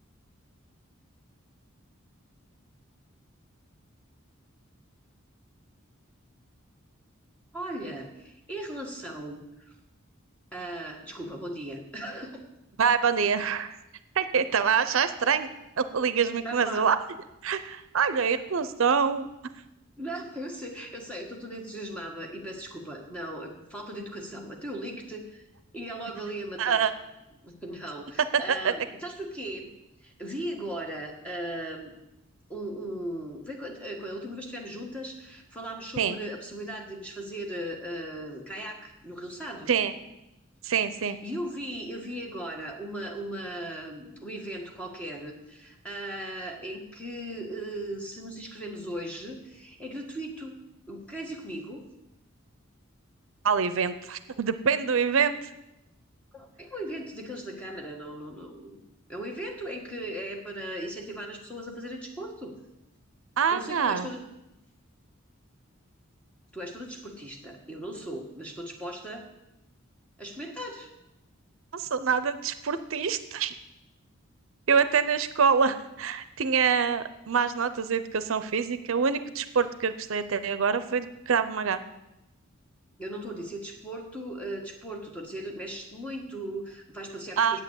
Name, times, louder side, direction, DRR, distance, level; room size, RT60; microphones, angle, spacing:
voice 1, 7.5-9.7 10.5-12.4 16.4-16.9 20.0-25.4 25.7-26.9 27.4-29.7 30.0-31.9 32.5-39.7 41.2-50.5 50.9-51.8 56.3-58.8 59.1-62.6 63.5-64.2 66.5-69.3 70.2-70.9 83.0-87.6, right 1 dB, 5° left, 0 dB, 1.6 m, -38 dB
voice 2, 12.8-13.8 14.2-15.5 15.8-17.0 17.4-19.3 26.6-26.9 28.6-28.7 36.0-36.1 39.7-39.9 40.6-41.2 53.4-55.5 63.4-64.1 71.7-73.5 74.7-81.8 87.4-87.6, right 6 dB, 70° right, 12 dB, 0.6 m, -25 dB
8.3 x 8.3 x 8.1 m, 0.93 s
head